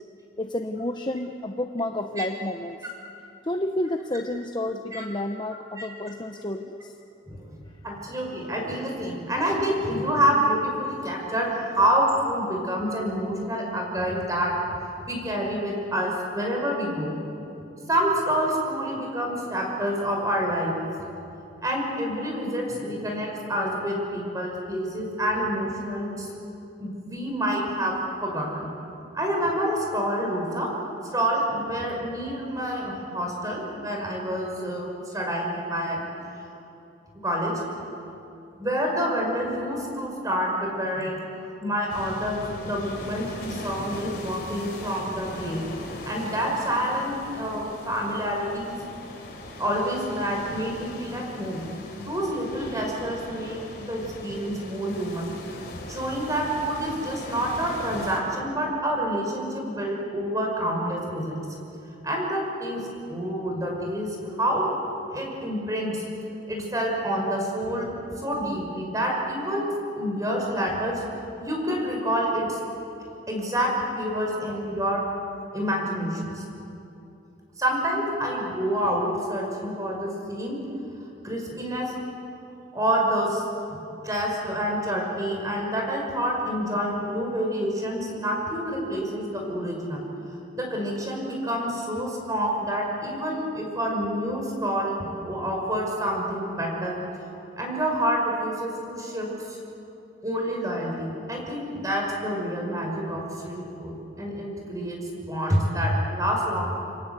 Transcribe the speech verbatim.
It's an emotion, a bookmark of life moments. Don't you feel that certain stalls become landmark of our personal stories? Absolutely, I feel the same. And I think you have beautifully captured how food becomes an emotional guide that we carry with us wherever we go. Some stalls truly become chapters of our lives, and every visit reconnects us with people, places, and emotions we might have forgotten. I remember a stall, dosa stall, where near my hostel when I was uh, studying in my college, where the vendor used to start preparing my orders the moment he saw me walking from the gate. And that silent uh, familiarity always made made me feel at home. Those little gestures make the experience more human, showing that food is just not a transaction but a relationship built over countless visits. And the taste, oh, the taste, how it imprints itself on the soul so deeply that even years later you can recall its exact flavors in your imaginations. Sometimes I go out searching for the same crispiness or the taste and chutney, and that I thought enjoying new variations, nothing replaces the original. The connection becomes so strong that even if a new stall offers something better, and your heart refuses to shift only loyalty. I think that's the real magic of street food, and it creates bonds that last long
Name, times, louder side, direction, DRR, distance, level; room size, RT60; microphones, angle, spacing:
voice 1, 0.4-2.8 3.4-6.9, left 1 dB, 25° left, 5 dB, 1.0 m, -30 dB
voice 2, 7.8-14.5 15.1-17.2 17.9-20.7 21.6-26.3 26.8-27.9 28.2-28.8 29.1-30.7 31.1-36.0 37.2-37.5 38.6-41.2 41.6-45.6 46.0-48.7 49.6-51.6 51.9-55.3 55.9-61.4 62.0-64.7 65.1-66.0 66.5-71.0 71.4-72.6 73.3-75.0 75.5-76.4 77.6-80.6 81.2-81.9 82.7-83.4 83.7-90.0 90.5-94.9 95.2-97.0 97.6-99.3 100.2-106.7, equal, 20° right, 0 dB, 5.5 m, -27 dB
sound 1, 41.9-58.2, left 1 dB, 55° left, 4.8 m, -40 dB
29.5 x 23.5 x 8.3 m, 2.8 s
head